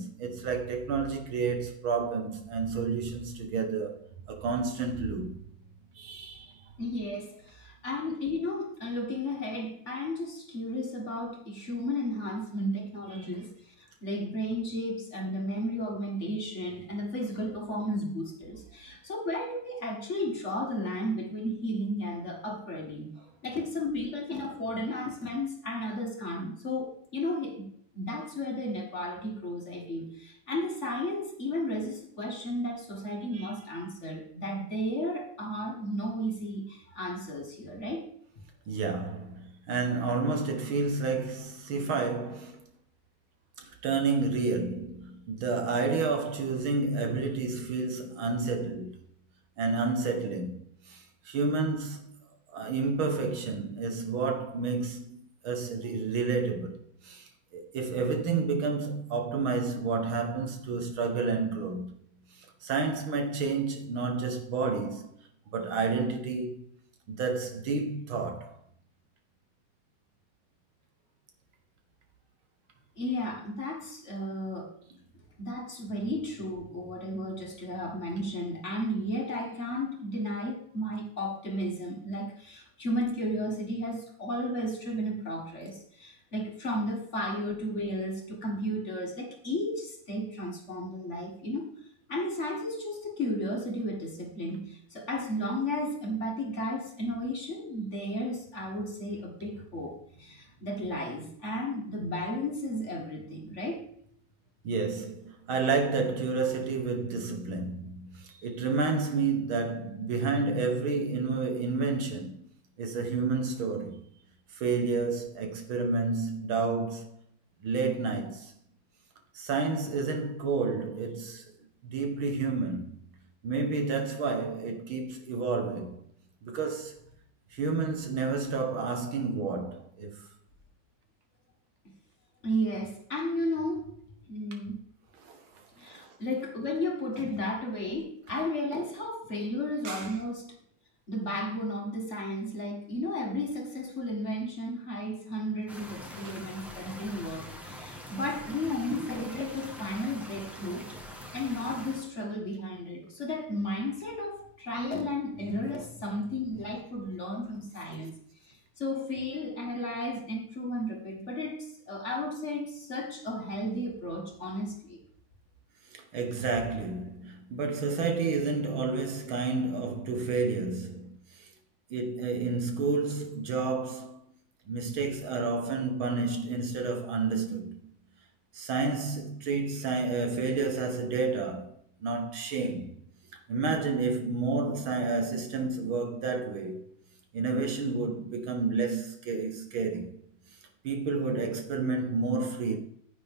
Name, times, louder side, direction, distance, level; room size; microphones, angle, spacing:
voice 1, 0.0-5.4 5.9-6.6 13.2-13.3 33.3-33.5 38.7-42.6 43.6-48.9 49.6-50.6 50.9-52.1 52.5-61.9 62.3-65.1 65.5-66.6 67.1-68.6 104.6-112.4 112.8-114.0 114.5-117.1 117.6-118.5 119.3-121.5 121.8-122.9 123.4-126.0 126.4-127.0 127.5-130.3 135.2-136.2 139.8-140.1 146.2-146.4 155.6-155.8 165.9-171.5 171.9-174.2 174.7-177.8 178.5-181.7 182.0-182.9 183.3-186.8 187.3-190.2 190.8-192.8, right 4 dB, 85° right, 2.2 m, -30 dB
voice 2, 6.8-23.1 23.4-27.7 27.9-38.0 73.0-74.7 75.4-91.7 92.1-103.9 132.4-133.9 134.3-134.8 135.8-140.6 141.1-150.9 151.3-158.1 158.4-165.0, left 1 dB, 35° left, 1.9 m, -34 dB
sound 1, 145.7-152.1, left 1 dB, ahead, 0.9 m, -44 dB
9.9 x 8.8 x 3.6 m
omnidirectional pair, 2.2 m